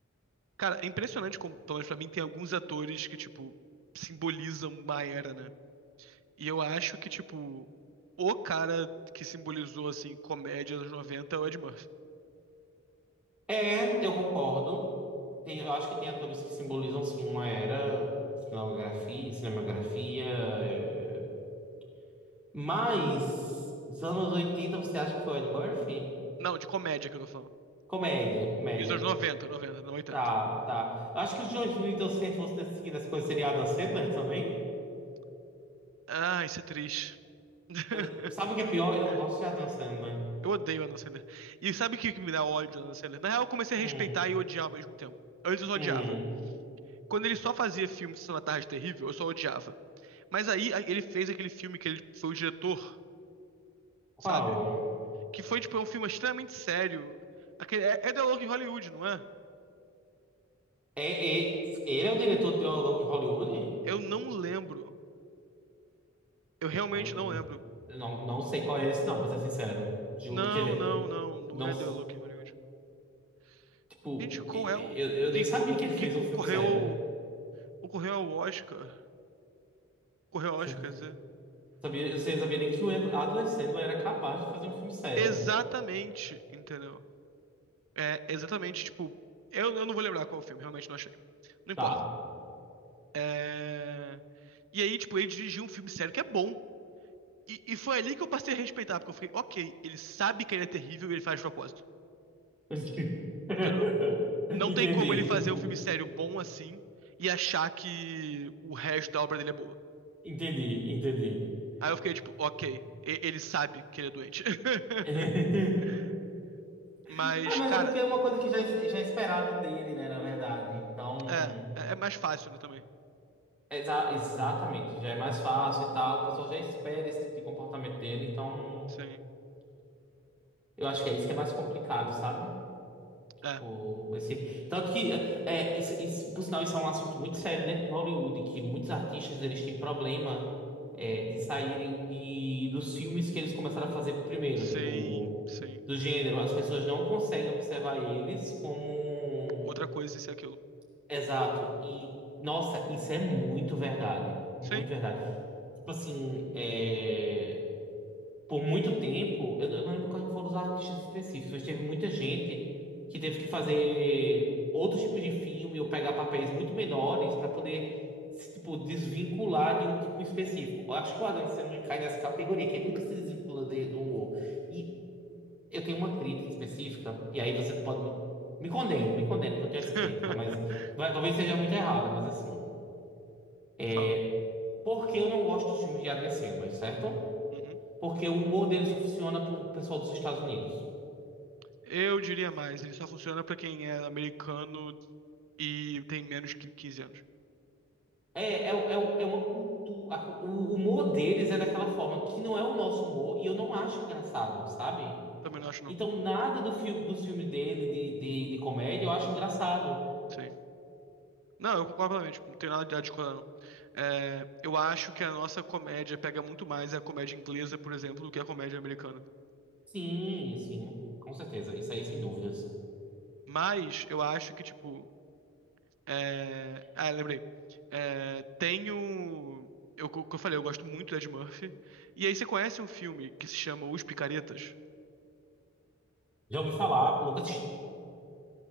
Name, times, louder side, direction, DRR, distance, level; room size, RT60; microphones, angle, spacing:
voice 1, 0.6-3.5 3.9-5.5 6.0-7.7 8.2-11.9 26.4-27.5 28.8-30.2 36.1-37.2 37.7-38.3 40.4-45.1 45.4-46.2 47.1-49.7 50.0-53.0 54.2-54.6 55.3-57.2 57.7-59.2 63.9-64.9 66.6-67.6 70.3-72.4 74.2-74.9 75.3-75.5 76.0-77.0 77.8-79.0 80.3-81.2 85.2-87.0 88.0-89.1 89.5-91.1 91.7-92.0 93.1-94.2 94.7-96.6 97.5-101.7 103.6-103.8 104.5-106.8 107.2-109.7 111.8-115.3 115.9-116.0 117.1-118.0 121.3-122.8 128.9-129.2 133.4-133.6 144.6-145.8 149.6-150.6 154.6-154.9 179.9-180.9 184.0-184.2 187.5-187.8 191.8-195.0 195.6-197.2 205.4-205.9 210.4-210.5 211.6-219.2 223.5-225.1 226.1-227.4 227.9-229.7 230.0-234.7, right 6 dB, 75° right, 16 dB, 0.5 m, -34 dB
voice 2, 13.5-14.8 15.5-18.1 18.5-21.2 22.5-23.6 23.9-26.1 27.9-29.0 30.1-34.5 37.9-38.1 38.4-40.3 43.8-44.1 45.7-46.2 54.2-54.8 61.0-61.5 61.9-63.8 66.9-67.3 67.9-69.9 70.2-70.8 71.5-71.8 74.0-76.8 80.7-80.8 81.8-85.3 91.8-92.0 102.7-103.1 103.5-104.2 104.5-105.6 110.2-111.4 115.0-115.8 117.1-121.6 123.7-129.0 130.8-132.5 133.6-140.4 141.0-145.3 145.9-149.7 151.1-152.1 152.4-155.2 155.9-157.6 158.5-162.6 163.1-167.9 168.4-174.9 175.7-178.2 178.6-180.6 181.0-182.6 183.8-184.3 184.8-187.2 188.0-190.8 198.3-205.2 205.9-210.0 219.9-221.0 221.3-222.6 236.5-237.6, right 1 dB, 5° right, -3 dB, 2.6 m, -32 dB
16.5 x 10.5 x 6.9 m, 2.7 s
head